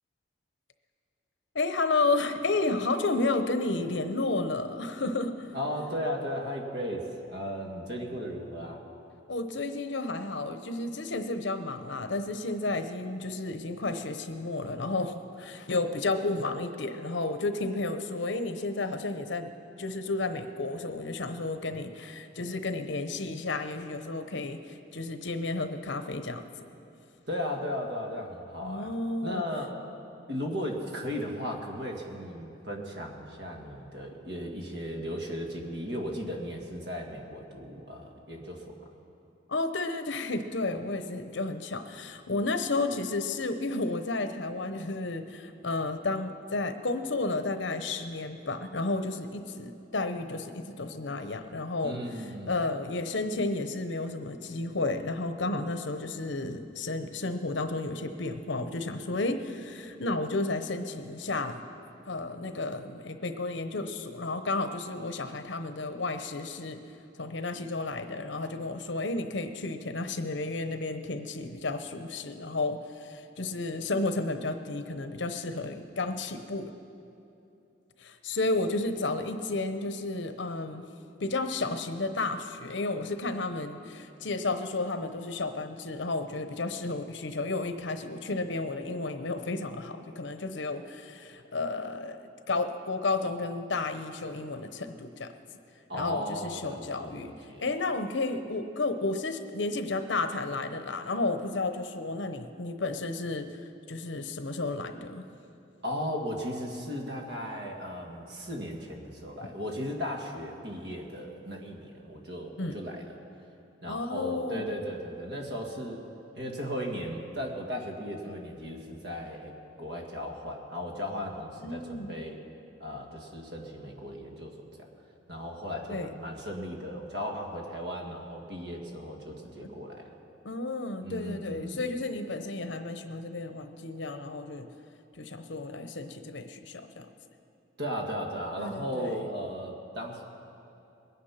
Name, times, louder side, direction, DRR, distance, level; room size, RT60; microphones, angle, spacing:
voice 1, 1.5-5.5 9.3-19.5 19.8-26.7 28.6-29.4 39.5-52.0 52.5-61.6 62.1-66.8 67.2-76.7 78.0-80.9 81.2-95.3 95.9-105.2 112.6-112.8 113.9-114.7 121.6-122.1 125.9-126.1 129.6-129.7 130.4-134.7 135.1-137.1 138.6-139.2, left 3 dB, 75° left, 8 dB, 0.9 m, -32 dB
voice 2, 5.5-8.8 27.3-28.9 29.2-29.8 30.3-38.8 51.8-52.5 95.9-97.6 105.8-113.2 113.8-116.0 116.4-122.4 122.8-124.9 125.3-130.2 131.0-131.8 137.8-140.2, equal, 60° right, 1 dB, 1.9 m, -36 dB
21.0 x 9.6 x 5.8 m, 2.8 s
head